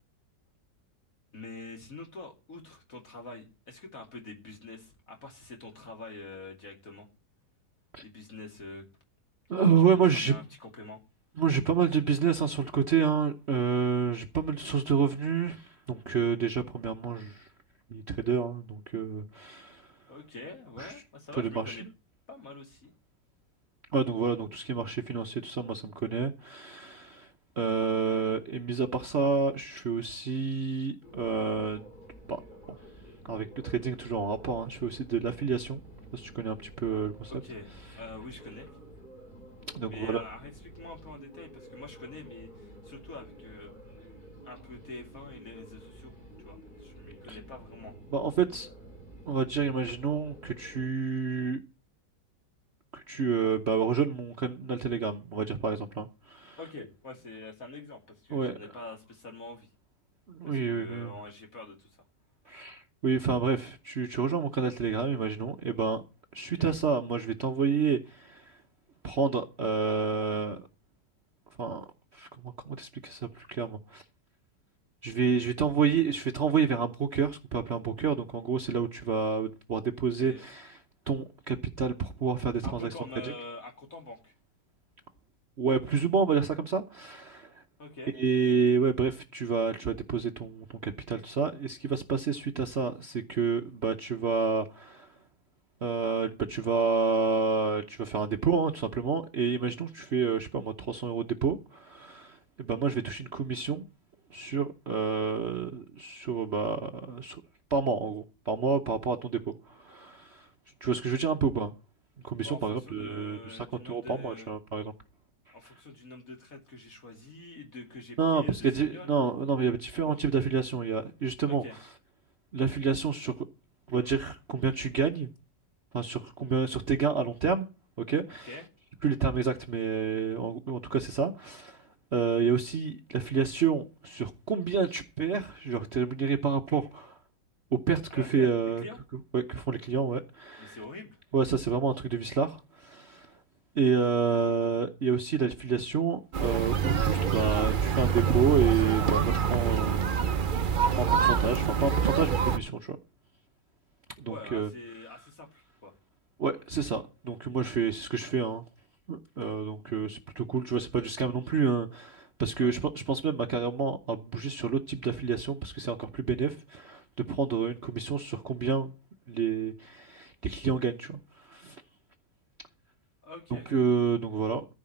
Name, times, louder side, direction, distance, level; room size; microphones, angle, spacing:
voice 1, 1.3-7.1 8.0-8.8 10.0-11.0 20.1-21.8 22.3-22.9 37.3-38.7 39.9-43.7 44.4-46.1 46.4-47.9 56.6-59.7 60.4-61.9 66.5-66.7 80.2-80.4 82.6-84.3 87.8-88.1 111.2-111.3 112.4-114.5 115.5-119.1 120.1-120.2 121.5-121.8 126.4-126.6 128.4-128.7 138.1-139.0 140.6-141.2 154.3-155.9 162.6-162.7 173.2-173.7, left 3 dB, 50° left, 3.0 m, -45 dB
voice 2, 9.5-10.3 11.4-17.5 17.9-19.8 20.8-20.9 21.4-21.8 23.9-27.3 27.6-31.8 32.3-32.4 33.3-35.8 36.1-37.3 39.7-40.2 47.3-47.4 48.1-48.7 49.3-51.6 52.9-56.6 58.3-58.6 60.3-61.2 62.5-66.0 66.3-68.4 69.0-70.7 71.6-71.8 72.1-74.0 75.0-80.8 81.1-82.9 83.2-83.3 85.6-87.6 88.2-95.1 95.8-103.8 104.3-107.4 107.7-110.5 110.8-111.7 112.2-114.9 118.2-121.6 122.5-123.4 123.9-125.3 125.9-127.7 128.1-128.6 129.0-131.8 132.1-137.2 137.7-138.8 139.3-140.8 141.3-143.3 143.7-150.5 150.9-153.0 154.2-154.7 156.4-158.6 159.1-168.9 169.3-171.8 173.5-174.6, right 6 dB, 50° right, 0.9 m, -29 dB
sound 1, 31.0-50.9, right 1 dB, 25° left, 4.7 m, -50 dB
sound 2, 146.3-152.6, right 7 dB, 70° right, 0.4 m, -26 dB
14.5 x 5.0 x 8.7 m
omnidirectional pair, 1.9 m